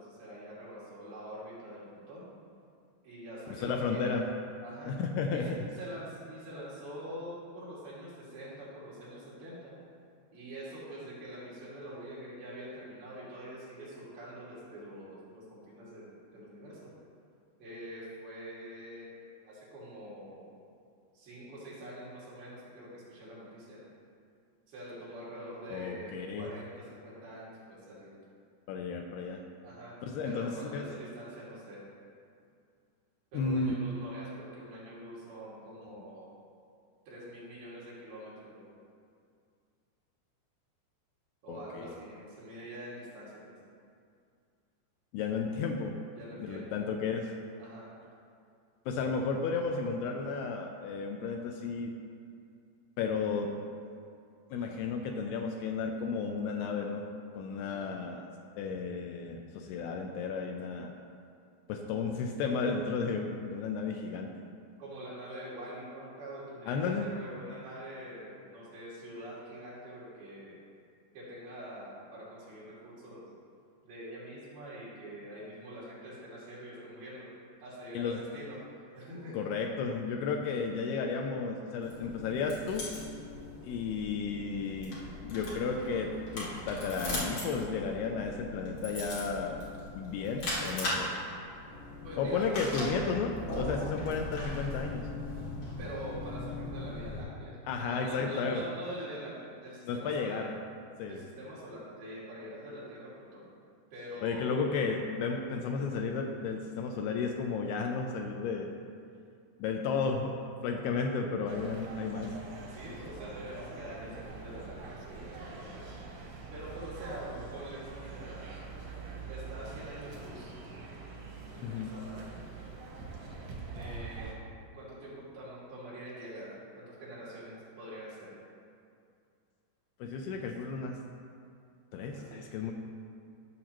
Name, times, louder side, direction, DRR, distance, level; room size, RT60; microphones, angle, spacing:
voice 1, 0.0-2.2 3.0-4.1 4.6-4.9 5.3-9.7 10.3-16.9 17.6-20.4 21.1-23.8 24.7-28.1 29.6-29.9 30.2-31.8 33.3-36.3 37.1-38.7 41.4-43.4 46.1-46.8 47.6-47.9 57.6-58.0 64.8-70.6 71.1-73.3 73.8-77.3 77.6-79.4 92.0-92.5 95.8-100.4 101.1-103.4 103.9-104.7 112.7-115.8 116.5-118.5 119.3-120.5 121.7-122.3 123.7-128.3 132.0-132.4, equal, 65° right, -8 dB, 4.0 m, -45 dB
voice 2, 3.5-4.2 4.9-5.7 25.7-26.5 28.7-29.4 30.0-30.9 33.3-33.7 41.5-41.9 45.1-46.0 46.4-47.3 48.9-51.9 53.0-53.5 54.5-57.1 57.4-58.3 58.6-60.9 61.7-64.3 66.7-67.1 77.9-78.2 79.3-82.9 83.6-89.6 89.9-91.1 92.2-95.1 97.7-98.6 99.9-100.6 101.0-101.2 104.2-108.7 109.6-112.3 121.6-121.9 130.0-131.0 131.9-132.7, left 5 dB, 85° left, 2 dB, 2.2 m, -33 dB
sound 1, 81.8-97.2, left 1 dB, 70° left, 1.2 m, -39 dB
sound 2, 111.5-124.3, right 4 dB, 85° right, 3.6 m, -44 dB
14.0 x 6.2 x 3.0 m, 2.4 s
omnidirectional pair, 5.0 m